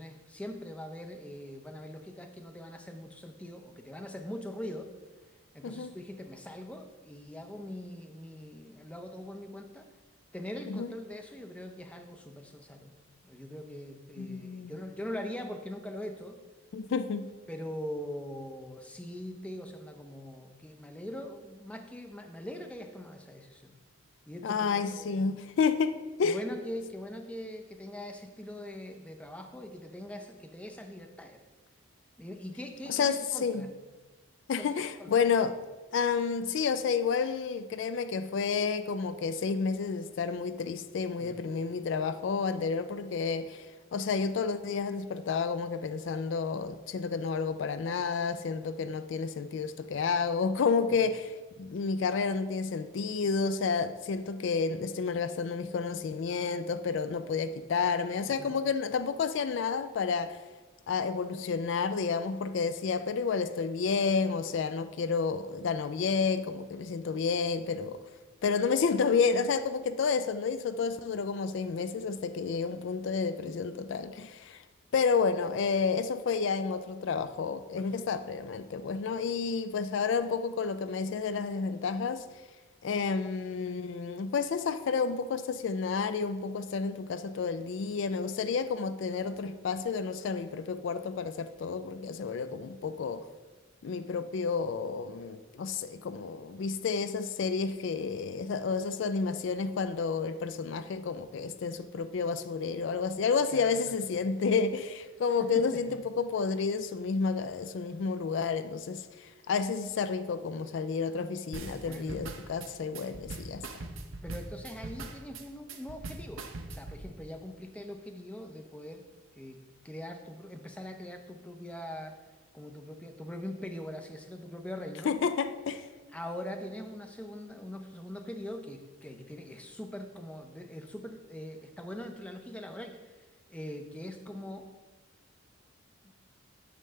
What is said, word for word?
Siempre va a haber, eh, van a haber lógicas que no te van a hacer mucho sentido o que te van a hacer mucho ruido. Entonces uh-huh. tú dijiste, me salgo y hago mi, mi, lo hago todo por mi cuenta. Tener el uh-huh. control de eso yo creo que es algo súper sensato. Yo creo que eh, uh-huh. yo, no, yo no lo haría porque nunca lo he hecho, pero sí te digo, o sea, anda como que me alegro, más que me alegro que hayas tomado esa decisión. Y Ay, que, sí. Qué bueno que, qué bueno que, que tengas ese estilo de, de trabajo y que te tengas, que te dé esas libertades. ¿Y, y qué, qué, o sea, qué sí. Bueno, um, sí, o sea, igual créeme que fue como que seis meses de estar muy triste, muy deprimida en mi trabajo anterior porque, o sea, yo todos los días despertaba como que pensando, siento que no valgo para nada, siento que no tiene sentido esto que hago, como que mi carrera no tiene sentido, o sea, siento que estoy malgastando mis conocimientos, pero no podía quitarme, o sea, como que no, tampoco hacía nada para a evolucionar, digamos, porque decía, pero igual estoy bien, o sea, no quiero, gano bien, como que me siento bien, pero, pero no me siento bien, o sea, como que todo eso, ¿no? Y eso, todo eso duró como seis meses hasta que llegué a un punto de depresión total. Pero bueno, eh, eso fue ya en otro trabajo en el que estaba previamente, pues, ¿no? Y pues ahora un poco con lo que me decías de las desventajas, eh, pues esas creo un poco estacionario, un poco estar en tu casa todo el día. Me gustaría como tener otro espacio que no sea mi propio cuarto para hacer todo, porque ya se volvió como un poco mi propio, no sé, como, ¿viste esas series que, esa- o esas animaciones cuando el personaje como que está en su propio basurero, algo así, algo así a veces se siente, como que uno se siente un poco podrido en su misma, ca- en su mismo lugar, entonces a veces está rico como salir a otra oficina, te olvidas de tu casa y vuelves y ya está. Pero entonces ahí tienes un, un objetivo. O sea, por ejemplo, ya cumpliste el objetivo de poder eh, crear tu, pro- empezar a crear tu propia, como tu propia, tu propio imperio, por así decirlo, tu propio reino. Ahora tienes una segunda, un ob- segundo objetivo que, que, que tiene, es súper como, de- es súper, eh, está bueno dentro de la lógica laboral, eh, que es como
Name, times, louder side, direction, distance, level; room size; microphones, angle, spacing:
voice 1, 0.0-4.9 5.5-9.9 10.3-12.9 13.2-16.4 17.5-23.8 24.3-25.4 26.2-31.4 32.2-33.7 34.6-34.7 35.0-35.1 41.2-41.4 50.9-51.1 58.3-58.5 67.8-67.9 77.8-77.9 103.5-104.0 105.4-106.0 111.9-112.2 114.2-119.1 119.4-119.6 119.8-122.2 122.5-125.1 126.1-133.2 133.5-134.7, left 1 dB, 5° left, 0.5 m, -42 dB
voice 2, 14.2-14.7 16.7-17.3 24.4-26.4 32.9-33.7 34.5-35.6 35.9-60.4 60.9-68.0 68.4-74.6 74.9-82.3 82.8-93.2 93.8-113.8 125.0-125.9, left 5 dB, 60° left, 0.3 m, -30 dB
sound 1, 111.5-117.0, right 3 dB, 75° right, 0.7 m, -41 dB
9.0 x 3.2 x 6.6 m
head